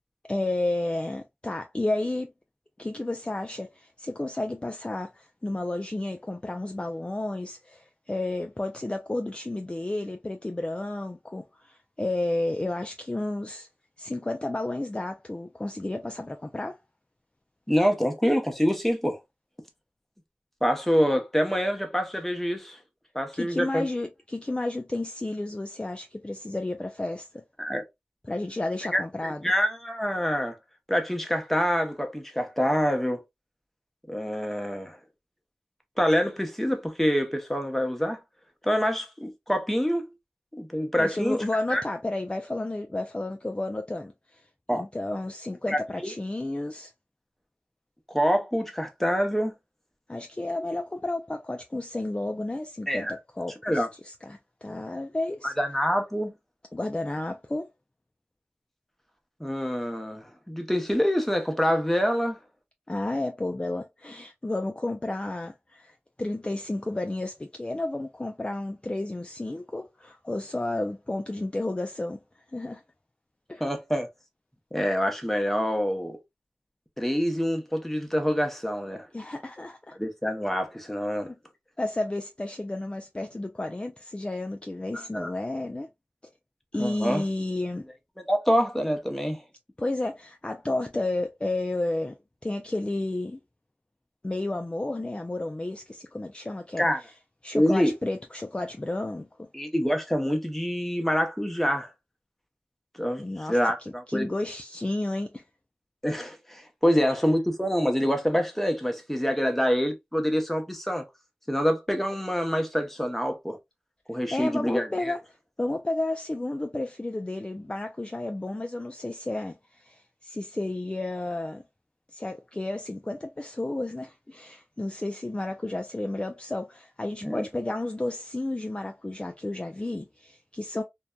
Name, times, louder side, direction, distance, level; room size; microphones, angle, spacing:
voice 1, 0.3-2.3 2.8-13.7 14.0-16.8 23.3-27.4 28.3-29.4 41.0-46.9 50.1-55.5 56.7-57.7 62.9-72.2 72.5-72.8 73.5-73.6 79.1-80.0 81.2-81.4 81.8-85.9 86.7-87.9 89.8-92.2 92.4-93.4 94.2-96.9 97.4-99.5 103.2-105.4 107.1-107.2 114.3-115.2 115.6-121.6 122.1-130.8, left 2 dB, 25° left, 0.3 m, -32 dB
voice 2, 17.7-19.2 20.6-22.8 23.1-23.8 27.6-27.8 28.9-30.6 30.9-33.2 34.1-35.0 36.0-38.2 38.6-40.1 40.5-41.4 41.7-41.8 44.7-44.8 45.7-46.1 48.1-49.5 52.9-53.1 53.6-53.9 55.4-56.3 59.4-62.4 73.6-74.1 74.7-76.2 77.0-79.1 80.0-81.3 84.9-85.3 86.8-87.2 88.3-89.4 96.8-97.0 97.5-97.9 99.5-101.9 103.0-103.2 103.5-104.3 106.0-111.1 111.5-113.6 114.1-115.1 127.2-127.5, equal, 5° left, 0.7 m, -26 dB
2.6 x 2.2 x 2.2 m
wide cardioid pair, 40°, 4 cm